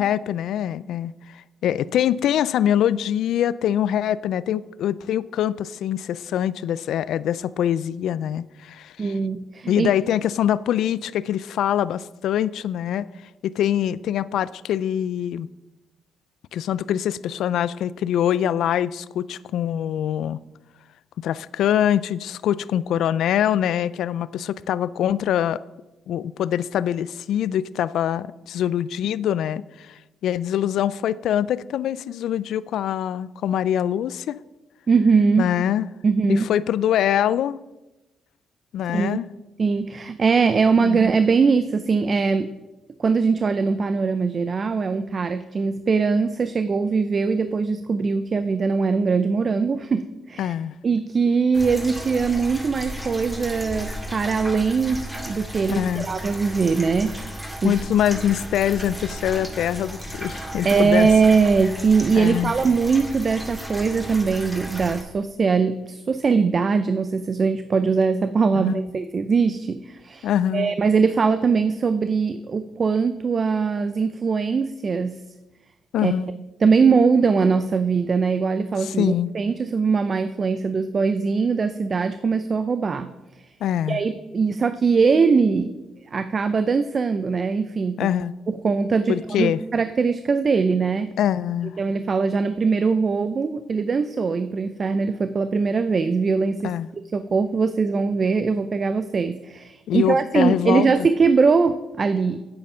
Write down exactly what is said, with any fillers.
rap, né? É, é, tem, tem essa melodia, tem o rap, né? Tem, o- tem o canto assim incessante dessa, é, dessa poesia, né? Sim. E daí tem a E, questão da política que ele fala bastante, né? E tem, tem a parte que ele que o Santo Cristo, esse personagem que ele criou, ia lá e discute com o, com o traficante, discute com o coronel, né? Que era uma pessoa que estava contra o, o poder estabelecido e que estava desiludido, né? E a desilusão foi tanta que também se desiludiu com a, com a Maria Lúcia, uhum, né? E foi uhum. pro duelo, Sim, né? sim. É, é uma, gra- é bem isso, assim, é, quando a gente olha num panorama geral, é um cara que tinha esperança, chegou, viveu e depois descobriu que a vida não era um grande morango É, e que existia muito mais coisa para além do que ele é. esperava viver, né? Muitos mais mistérios entre o céu e a terra do que ele pudesse. É, sim, e ele fala É, muito dessa coisa também de- da social, socialidade, não sei se a gente pode usar essa palavra, nem aham, sei se existe, é, aham, mas ele fala também sobre o quanto as influências aham. também moldam a nossa vida, né? Igual ele fala assim, de Sim, repente, sob uma má influência dos boyzinhos da cidade, começou a roubar. E é, aí, e- só que ele acaba dançando, né? Enfim, por, aham. por conta de Por todas as quê? características dele, né? É, Então ele fala já no primeiro roubo, ele dançou, e pro inferno ele foi pela primeira vez. Violência é. do seu corpo, vocês vão ver, eu vou pegar vocês. E Então, o, é a assim, ele já revolta? se quebrou ali.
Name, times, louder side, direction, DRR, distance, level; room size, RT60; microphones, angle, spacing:
voice 1, 0.0-9.1 9.7-13.1 13.4-15.5 16.5-20.4 21.2-25.6 26.1-29.9 30.2-34.4 35.4-35.9 36.3-37.6 38.7-39.3 40.8-41.0 50.4-50.7 55.7-56.1 57.6-61.1 62.2-62.5 68.6-68.7 70.2-70.7 75.9-76.3 78.8-79.3 83.6-84.0 88.0-88.3 89.1-89.6 91.2-91.7 96.6-96.9 99.9-101.1, left 10 dB, 75° left, 18 dB, 0.3 m, -24 dB
voice 2, 9.0-9.9 34.9-35.5 36.0-36.5 38.9-39.2 39.6-42.5 43.0-50.5 50.8-57.8 60.6-75.2 76.0-76.1 76.6-83.1 83.9-85.7 86.1-88.1 88.6-91.1 91.8-96.7 97.1-102.4, right 5 dB, 40° right, 11 dB, 0.5 m, -21 dB
sound 1, 51.5-65.0, equal, 5° right, 2.0 m, -34 dB
9.1 x 8.5 x 5.6 m, 1.1 s
cardioid pair, 90°, 0 cm